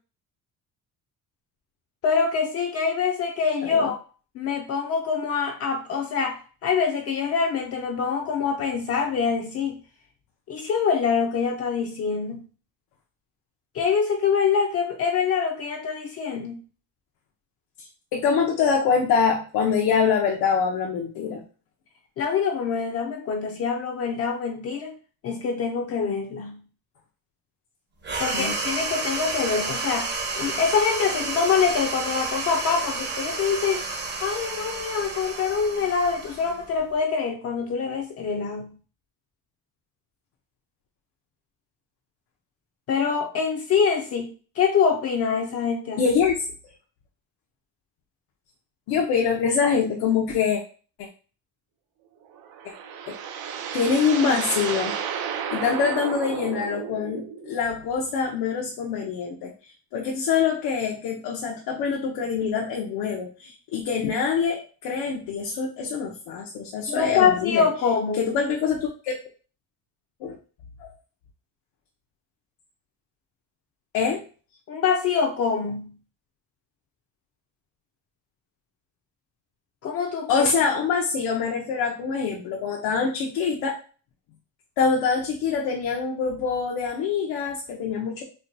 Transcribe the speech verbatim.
Pero que sí, que hay veces que yo me pongo como a, a- o sea, hay veces que yo realmente me pongo como a pensar y a decir, ¿y si es verdad lo que ella está diciendo? Que hay veces que es verdad, que es verdad lo que ella está diciendo. ¿Y cómo tú te das cuenta cuando ella habla verdad o habla mentira? La única forma de darme cuenta si hablo verdad o mentira es que tengo que verla. Porque tiene que tengo que ver, o sea, y esa gente así, no me que cuando la cosa pasa, porque ellos te dicen, ay, no, mira, me compraron un helado y tú solamente le puedes creer cuando tú le ves el helado. Pero en sí, en sí, ¿qué tú opinas de esa gente Y así? ella es, yo opino que esa gente como que tienen un vacío y están tratando de llenarlo con la cosa menos conveniente. Porque tú sabes lo que es, que, o sea, tú estás poniendo tu credibilidad en juego y que nadie cree en ti, eso, eso no es fácil, o sea, eso ¿Un es horrible. vacío Que tú cómo? cualquier cosa, tú, que, ¿eh? ¿Un vacío cómo? ¿Cómo tú O crees? sea, un vacío me refiero a, un ejemplo, cuando estaban chiquitas, cuando estaban chiquitas tenían un grupo de amigas que tenían mucho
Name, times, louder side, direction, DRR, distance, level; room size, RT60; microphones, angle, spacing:
voice 1, 2.0-4.0 4.3-9.8 10.5-12.4 13.7-16.6 22.2-25.0 25.2-26.6 28.2-33.8 34.2-38.7 42.9-44.3 44.6-46.1 66.9-68.3 74.7-75.9 79.8-80.5, left 6 dB, 45° left, 2 dB, 0.4 m, -25 dB
voice 2, 17.8-21.4 28.3-28.5 46.0-46.5 48.9-50.6 51.0-51.1 53.1-53.2 53.7-55.0 55.5-67.7 68.1-69.1 70.2-70.4 70.8-70.9 73.9-74.2 80.3-83.7 84.8-88.2, left 6 dB, 85° left, 0 dB, 0.7 m, -25 dB
sound 1, 28.0-36.9, right 3 dB, 30° right, 0.7 m, -31 dB
sound 2, 52.3-57.5, right 7 dB, 75° right, 0.5 m, -32 dB
4.4 x 2.2 x 2.6 m, 0.38 s
cardioid pair, 160°, 36 cm